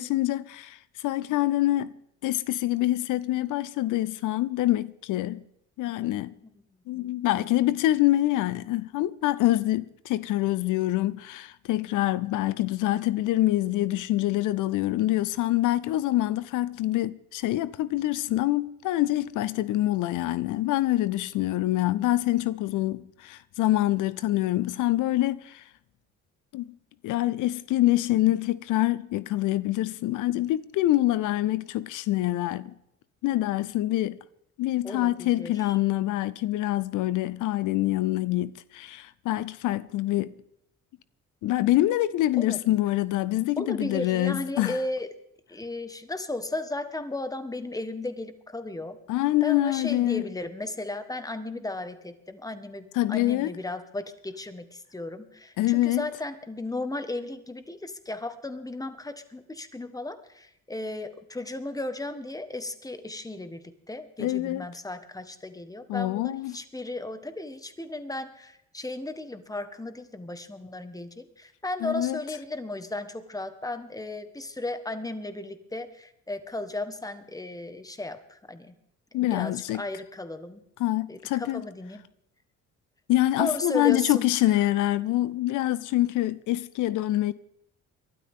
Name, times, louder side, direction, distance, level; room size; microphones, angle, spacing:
voice 1, 0.0-1.9 2.2-5.4 5.8-6.3 6.9-25.6 26.5-26.7 27.0-32.7 33.2-34.2 34.6-40.3 41.4-44.8 49.1-50.2 52.9-53.5 55.6-56.1 64.2-64.6 65.9-66.6 71.8-72.2 79.1-79.8 80.8-81.6 83.1-87.3, left 15 dB, 85° left, 0.6 m, -25 dB
voice 2, 6.9-7.7 34.8-35.8 42.4-42.6 43.6-45.1 45.5-49.0 49.4-78.7 79.3-80.6 81.1-82.0 83.4-84.7, left 2 dB, 10° left, 1.4 m, -35 dB
23.0 x 12.5 x 3.7 m
cardioid pair, 90°, 30 cm